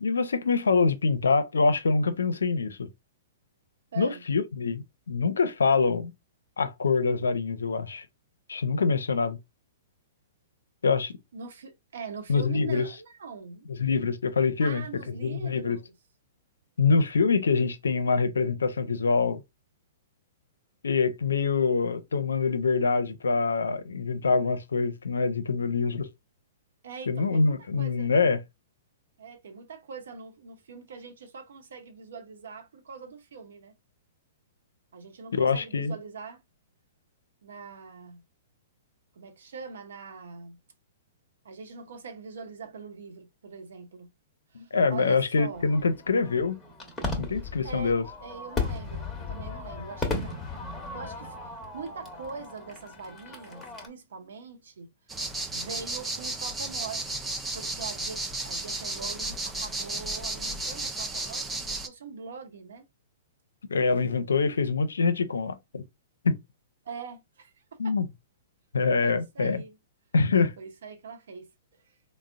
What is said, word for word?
E você que me falou de pintar, eu acho que eu nunca pensei nisso. No É. filme, nunca falam a cor das varinhas, eu acho. Acho que nunca é mencionado. Eu acho, No, fi- é, no nos filme não, livros, não. nos livros, eu falei filme, Ah, eu nos quero dizer nos livros. livros. No filme que a gente tem uma representação visual eh, meio tomando liberdade para inventar algumas coisas que não é dita no livro. É, Que então, não, tem não, muita coisa. né? É, tem muita coisa no, no filme que a gente só consegue visualizar por causa do filme, né? A gente não Eu acho consegue que visualizar na. Como é que chama? Na. A gente não consegue visualizar pelo livro, por exemplo. é, eu Olha acho que ele, que só. ele nunca descreveu. Não tem descrição É, delas. é, eu não lembro. Eu também não lembro. Eu acho que não. Eu acho que muita coisa dessas varinhas, principalmente, veio com o Pottermore. Porque a J a J K. Rowling acabou alimentando o Pottermore como se fosse um blog, né? Ela inventou e fez um monte de retcon lá. É, foi É, isso é. aí. Foi isso aí que ela fez.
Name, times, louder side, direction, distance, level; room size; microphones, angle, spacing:
voice 1, 0.0-2.9 4.0-6.1 6.6-8.0 8.5-9.4 10.8-11.2 12.3-12.9 13.7-14.9 15.2-15.8 16.8-19.4 20.8-26.1 27.1-28.4 35.3-35.9 44.5-46.6 47.2-48.0 63.7-65.8 66.2-66.4 67.8-68.1 68.7-69.6 70.1-70.5, left 4 dB, 85° left, 0.5 m, -25 dB
voice 2, 3.9-4.2 11.3-13.7 14.6-15.9 26.8-28.1 29.2-33.7 34.9-36.4 37.4-38.2 39.1-40.6 41.4-44.1 44.5-45.7 47.6-47.9 48.2-50.5 50.9-54.9 55.5-57.0 57.5-62.8 66.8-67.6 69.0-69.8 70.6-71.5, right 5 dB, 75° right, 0.8 m, -42 dB
Fireworks, 45.5-53.9, left 3 dB, 15° left, 1.0 m, -36 dB
sound 1, 55.1-61.9, right 2 dB, 10° right, 0.5 m, -33 dB
3.7 x 2.0 x 2.4 m
hypercardioid pair, 125°, 0 cm